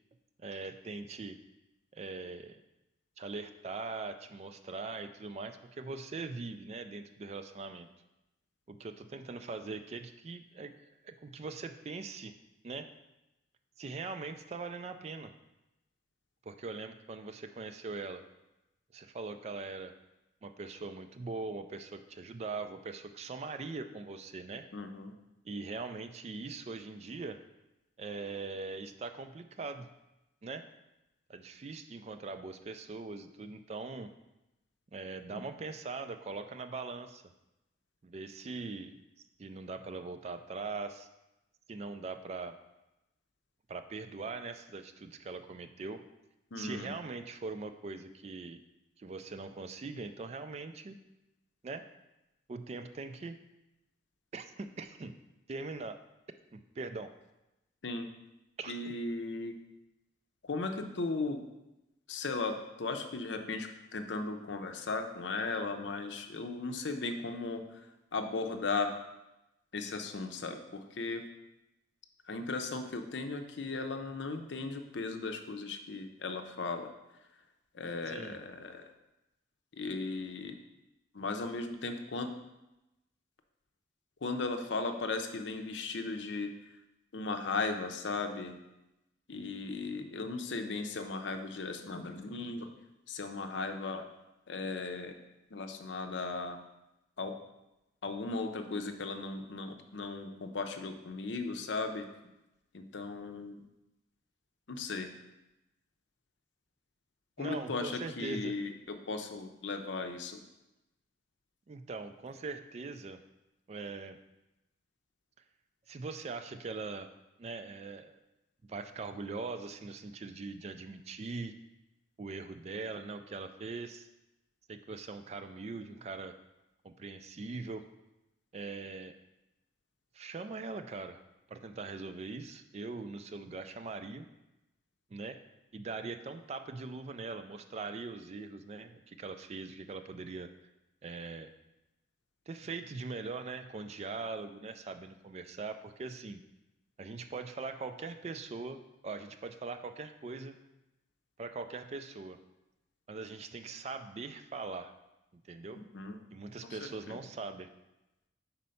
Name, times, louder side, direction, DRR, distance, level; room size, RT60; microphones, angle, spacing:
voice 1, 0.4-1.4 1.9-2.6 3.2-7.9 8.7-12.3 12.6-12.9 13.8-15.3 16.4-18.2 18.9-19.9 20.4-24.6 25.4-27.4 28.0-29.9 30.4-30.7 31.3-34.1 34.9-37.2 38.0-39.0 39.4-41.1 41.7-42.6 43.7-46.0 46.6-48.6 49.0-51.0 51.6-51.9 52.5-53.4 54.3-55.2 55.5-56.0 56.5-57.1 58.6-58.9 78.1-78.4 107.4-108.6 111.7-113.2 113.7-114.2 115.9-117.1 117.4-118.2 118.6-121.5 122.2-124.1 124.7-126.4 126.8-127.9 128.5-129.1 130.1-131.2 131.5-134.3 135.1-135.4 135.7-140.5 141.0-141.5 142.5-146.4 147.0-150.6 151.4-152.4 153.1-154.9 155.5-155.8 156.3-157.7, right 3 dB, 35° right, 9 dB, 0.3 m, -41 dB
voice 2, 24.7-25.1 35.3-35.4 46.5-46.9 57.8-58.1 58.7-59.6 60.4-61.4 62.1-67.8 68.1-68.9 69.7-71.2 72.3-76.9 77.7-78.9 79.8-80.6 81.1-82.3 84.2-86.5 87.1-88.6 89.3-92.7 93.1-94.0 94.5-95.2 95.5-96.6 97.2-97.3 98.0-102.1 102.7-103.6 104.7-105.1 107.4-110.4 155.7-156.2 156.6-157.2, left 3 dB, 75° left, 6 dB, 0.6 m, -37 dB
5.2 x 4.2 x 5.6 m, 0.95 s
head